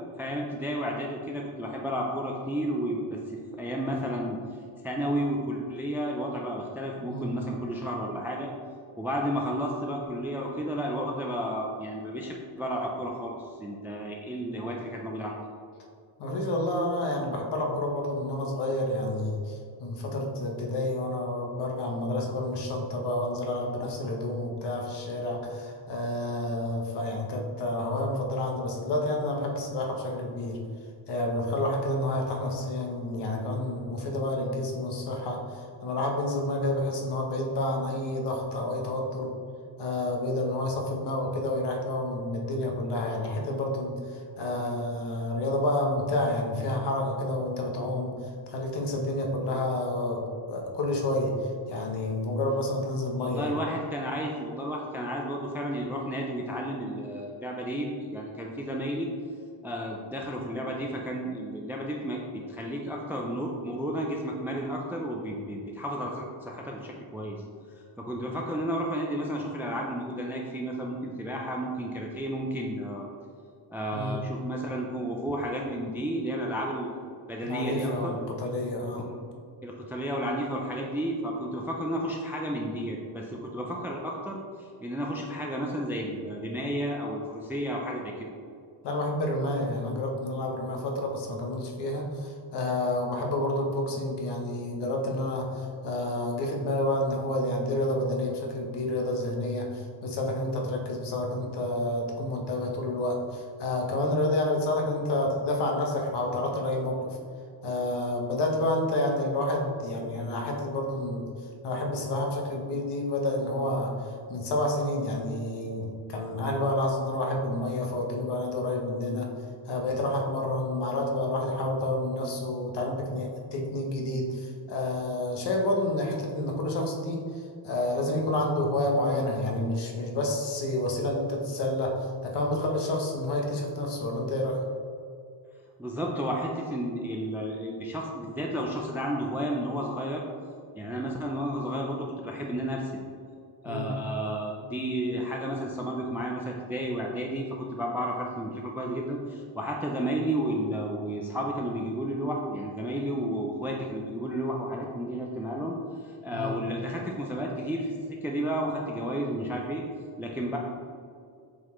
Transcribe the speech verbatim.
في ايام ابتدائي واعدادي وكده كنت بحب العب كوره كتير، وبس في ايام مثلا ثانوي والكليه الوضع بقى بيختلف، ممكن مثلا كل شهر ولا حاجه. وبعد ما خلصت بقى كليه وكده لا الوضع بقى يعني ما بقتش بلعب كوره خالص. انت ايه الهوايات اللي كانت موجوده عندك؟ ما فيش والله، انا يعني بحب العب كوره برضه من وانا صغير يعني. من فتره ابتدائي وانا برجع من المدرسه برمي الشنطه بقى وانزل العب بنفس الهدوم وبتاع في الشارع. آه فيعني كانت هوايه مفضله عندي، بس دلوقتي يعني انا بحب السباحه بشكل كبير. يعني بتخلي الواحد كده ان هو يرتاح نفسيا، يعني كمان مفيده بقى للجسم والصحه. لما الواحد بينزل الميه كده بيحس ان هو بعيد بقى عن اي ضغط او اي توتر. آه بيقدر ان هو يصفي دماغه كده ويريح دماغه من من الدنيا كلها، يعني حته برضه. آه رياضة بقى ممتعة يعني، فيها حركة كده وانت بتعوم، تخليك تنسى الدنيا كلها كل شوية. يعني مجرد مثلا تنزل والله مية. الواحد كان عايز والله الواحد كان عايز برضه فعلا يروح نادي ويتعلم اللعبه دي. يعني كان في زمايلي آه، دخلوا في اللعبه دي، فكان اللعبه دي بتم- بتخليك اكتر نو- مرونه، جسمك مرن اكتر وبتحافظ على صح- صحتك بشكل كويس. فكنت بفكر ان انا اروح نادي مثلا اشوف الالعاب الموجوده هناك، في مثلا ممكن سباحه، ممكن كاراتيه، ممكن آه، آه، مم. اشوف مثلا كونغ فو، حاجات من دي اللي هي الالعاب البدنيه دي العنيفة اكتر، والقتالية اه. القتاليه والعنيفه والحاجات دي. فكنت بفكر ان انا اخش في حاجه من ديت، بس كنت بفكر اكتر ان انا اخش في حاجه مثلا زي الرمايه او الفروسيه او حاجه زي كده. لا، انا بحب الرماية، يعني انا جربت ان أنا العب رماية فترة بس ما كملتش فيها. آه وبحب برضو البوكسينج، يعني جربت ان انا آه جه في دماغي بقى ان هو يعني دي رياضة بدنية بشكل كبير، رياضة ذهنية. بتساعدك ان انت تركز، بتساعدك ان انت تكون منتبه طول الوقت. آه كمان الرياضة يعني بتساعدك ان انت تدافع عن نفسك لو تعرضت لأي موقف. آه بدأت بقى انت يعني الواحد، يعني انا حتة برضو إن انا بحب السباحة بشكل كبير، دي بدأ ان هو من سبع سنين. يعني كان اهلي بقى لاحظوا ان انا بحب الميه فودوني بقى نادي قريب مننا. آه، بقيت اروح اتمرن مع الوقت، بقى الواحد يحاول يطور من نفسه ويتعلم تكنيك تكنيك جديد. آه، شايف برضه ان حته ان كل شخص دي آه، لازم يكون عنده هوايه معينه، يعني مش مش بس وسيله ان انت تتسلى، ده كمان بتخلي الشخص ان هو يكتشف نفسه. ولا انت ايه رايك؟ بالظبط. هو حته ان ال- الشخص بالذات لو الشخص ده عنده هوايه من هو صغير. يعني انا مثلا وانا صغير برضو كنت بحب ان انا ارسم. مم. آه دي حاجه مثلا استمرت معايا مثلا ابتدائي واعدادي، فكنت بع- بعرف ارسم بشكل كويس جدا. وحتى زمايلي وال- واصحابي كانوا بيجيبوا لي لوح، يعني زمايلي واخواتي كانوا بيجيبوا لي لوح وحاجات من دي ارسمها لهم. آه مم. ودخلت في مسابقات كتير في السكه دي بقى، وخدت جوائز ومش عارف ايه. لكن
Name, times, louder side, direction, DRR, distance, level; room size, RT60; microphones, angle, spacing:
voice 1, 0.2-4.4 4.8-8.5 9.0-15.4 53.2-59.1 59.6-67.4 68.0-73.1 73.7-77.0 77.3-78.2 79.0-88.3 135.8-140.2 140.8-143.0 143.6-155.8 156.0-159.8 160.2-160.6, equal, 5° right, -1 dB, 0.3 m, -32 dB
voice 2, 7.0-7.5 16.2-30.6 31.1-39.3 39.8-48.1 48.5-50.2 50.5-51.3 51.7-53.5 73.9-74.2 77.4-79.1 88.8-107.2 107.6-111.2 111.6-119.3 119.7-127.2 127.6-134.6 143.6-143.9 156.3-156.5, left 1 dB, 60° left, 1 dB, 1.1 m, -29 dB
7.5 x 4.1 x 3.1 m, 2.3 s
cardioid pair, 165°, 46 cm